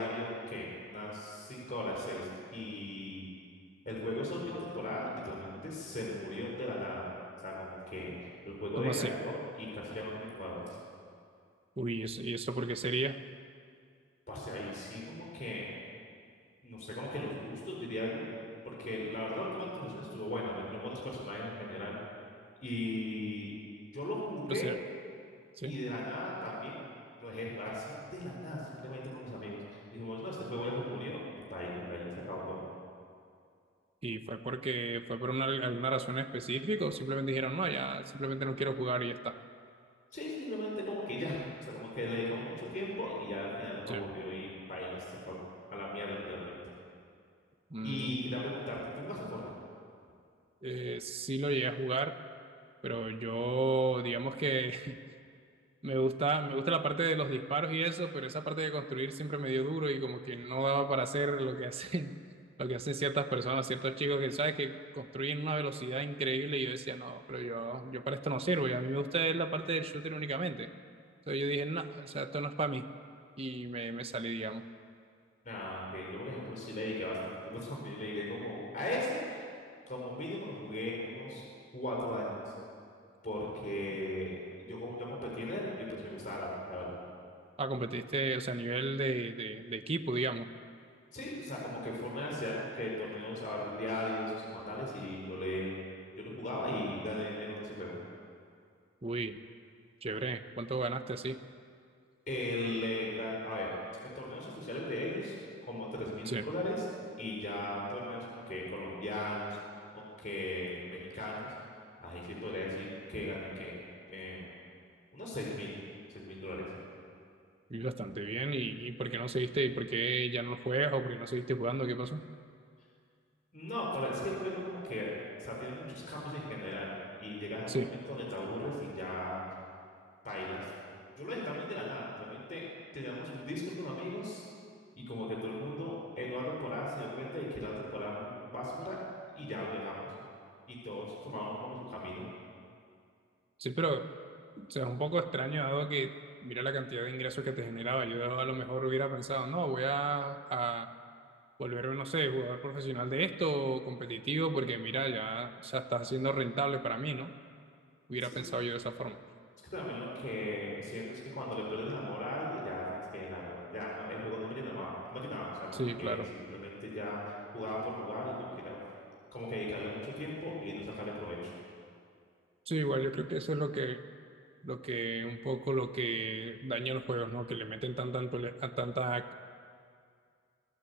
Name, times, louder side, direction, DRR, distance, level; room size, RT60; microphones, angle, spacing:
voice 1, 0.0-3.3 3.8-7.1 7.4-10.7 14.3-15.7 16.6-18.3 18.6-22.0 22.6-23.5 23.9-24.7 25.6-26.8 27.2-31.2 31.5-32.7 40.1-45.3 45.7-46.6 47.8-49.5 75.4-79.5 79.9-81.4 81.7-82.5 83.2-87.0 91.1-95.7 96.2-98.0 102.3-103.7 104.0-105.3 105.6-106.8 107.2-109.6 109.9-111.5 112.0-113.7 114.1-114.6 115.1-115.7 116.1-116.7 123.5-125.1 125.4-126.9 127.2-129.4 130.2-130.7 131.2-132.6 132.9-134.4 135.1-139.0 139.3-140.1 140.7-142.2 158.3-158.4 159.7-168.8 169.3-171.5, left 1 dB, 45° left, -3 dB, 4.6 m, -38 dB
voice 2, 8.8-9.1 11.8-13.2 24.5-24.8 25.6-25.8 34.0-39.3 43.9-44.0 47.7-48.2 50.6-52.2 52.8-55.0 55.8-62.1 62.6-70.7 71.3-72.8 73.4-74.6 87.6-90.5 99.0-99.4 100.0-101.4 106.3-106.5 117.7-122.3 127.7-127.9 143.6-144.1 144.6-146.1 146.4-150.9 151.6-157.3 158.1-159.2 165.8-166.3 172.7-174.0 174.6-179.3, right 2 dB, 30° right, 8 dB, 1.0 m, -33 dB
24.0 x 18.5 x 8.4 m, 2.3 s
head